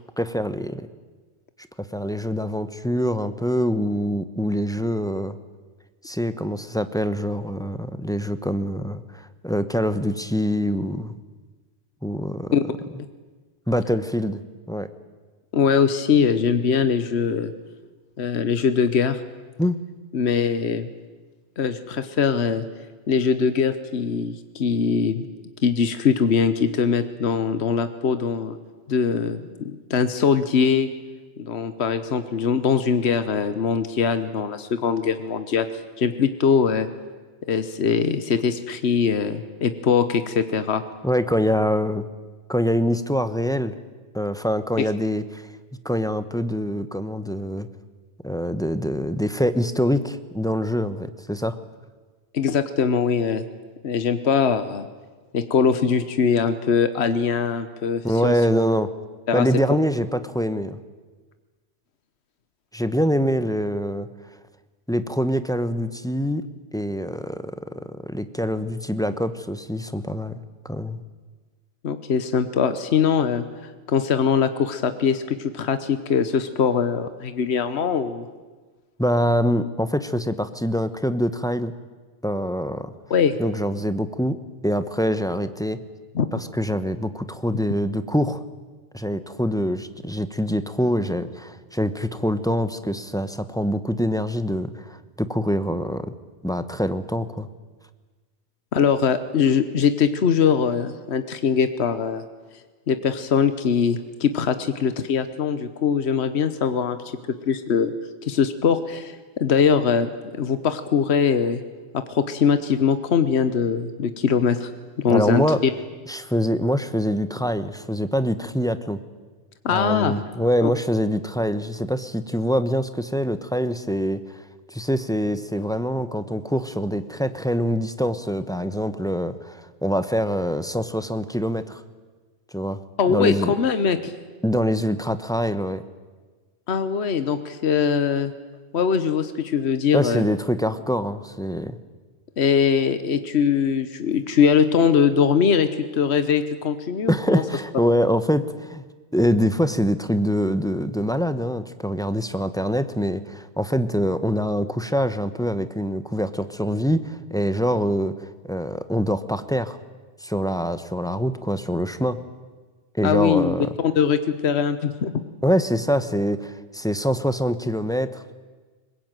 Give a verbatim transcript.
préfère les je préfère les jeux d'aventure un peu ou ou les jeux, heu, tu sais comment ça s'appelle? Genre, heu, les jeux comme, heu heu, Call of Duty ou ou, heu, Ouais. Battlefield, ouais. Ouais aussi, heu, j'aime bien les jeux, heu, les jeux de guerre, Mmh. mais heu, je préfère, heu, les jeux de guerre qui qui qui discutent ou bien qui te mettent dans dans la peau dans de d'un soldier dans par exemple dans dans une guerre, heu, mondiale, dans la seconde guerre mondiale. J'aime plutôt, heu heu, ces cet esprit, heu, époque et cetera. Ouais, quand il y a, heu, quand il y a une histoire réelle, heu, enfin quand il y a Ex des quand il y a un peu de comment? De, heu, de de des faits historiques dans le jeu, en fait, c'est ça? Exactement, oui, heu, et j'aime pas, heu, les Call of Duty un peu aliens, un peu Ouais, non, science-fiction, non. et Bah, cetera, les c'est pas derniers, j'ai pas trop aimé, hein. J'ai bien aimé le les premiers Call of Duty et heu, les Call of Duty Black Ops aussi, ils sont pas mal quand même. OK, sympa. Sinon, heu, concernant la course à pied, est-ce que tu pratiques, heu, ce sport, heu, régulièrement ou? Bah, mmh, en fait, je faisais partie d'un club de trail, heu, donc Ouais, j'en faisais beaucoup et après j'ai arrêté parce que j'avais beaucoup trop de de cours. J'avais trop de j j'étudiais trop et j'avais j'avais plus trop le temps parce que ça ça prend beaucoup d'énergie de de courir, heu, bah, très longtemps, quoi. alors, heu, je j'étais toujours, heu, intrigué par, heu, les personnes qui qui pratiquent le triathlon. Du coup, j'aimerais bien savoir un petit peu plus de de ce sport. D'ailleurs, heu, vous parcourez, heu, approximativement combien de de kilomètres dans Alors un tri moi, je faisais moi, je faisais du trail, je faisais pas du triathlon. Hem, ah! ouais, moi, je OK. faisais du trail. Je sais pas si tu vois bien ce que c'est le trail, c'est tu sais, c'est c'est vraiment quand on court sur des très, très longues distances, heu, par exemple, heu, on va faire, heu, cent soixante kilomètres, tu vois? Ah Dans ouais, les quand même, mec! dans les ultra trail, ouais. Ah ouais, donc heu, ouais, ouais, je vois ce que tu veux Ouais, dire, c'est heu des trucs hardcore, hein, c'est et et tu tu tu as le temps de dormir et tu te réveilles, tu continues ou comment ça se passe? ouais, en fait, et des fois, c'est des trucs de de de malade, hein. Tu peux regarder sur internet, mais en fait, heu, on a un couchage un peu avec une couverture de survie et genre, heu heu, on dort par terre sur la sur la route, quoi, sur le chemin et Ah genre, oui, le heu temps de récupérer un peu. ouais, c'est ça, c'est c'est cent soixante kilomètres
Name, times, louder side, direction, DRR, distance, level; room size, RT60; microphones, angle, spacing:
voice 1, 0.2-0.9 1.8-5.4 6.0-11.2 12.0-12.5 13.7-14.4 14.7-14.9 19.6-19.8 41.0-42.0 42.5-43.8 44.1-45.4 45.8-47.7 48.2-51.6 58.0-58.9 59.3-60.8 62.7-64.1 64.9-66.4 66.7-71.0 79.0-81.7 82.2-82.9 83.4-84.4 84.6-85.8 86.5-88.4 88.9-96.1 96.4-97.5 115.1-115.6 116.1-119.0 119.7-124.4 124.7-131.8 132.5-132.8 133.1-133.5 134.4-135.8 139.9-141.8 147.1-148.8 149.1-159.8 160.2-162.2 162.9-163.7 165.4-168.2, equal, 5° left, 11 dB, 1.0 m, -24 dB
voice 2, 15.5-17.5 18.2-19.2 20.1-20.9 21.6-22.6 23.1-25.3 25.6-28.6 28.9-30.9 31.4-35.7 36.0-36.9 37.5-40.8 44.8-44.9 52.3-53.4 53.8-54.9 55.3-58.4 59.3-59.5 71.8-78.3 83.1-83.3 86.1-86.3 98.7-102.2 102.9-107.0 107.5-107.9 108.2-110.1 110.4-111.6 111.9-114.7 115.0-115.7 119.6-120.1 120.6-120.7 133.0-134.1 136.7-138.3 138.7-140.2 142.4-147.4 163.0-163.5 163.8-165.1, left 6 dB, 75° left, 10 dB, 1.3 m, -22 dB
22.5 x 20.5 x 9.1 m, 1.3 s
omnidirectional pair, 1.1 m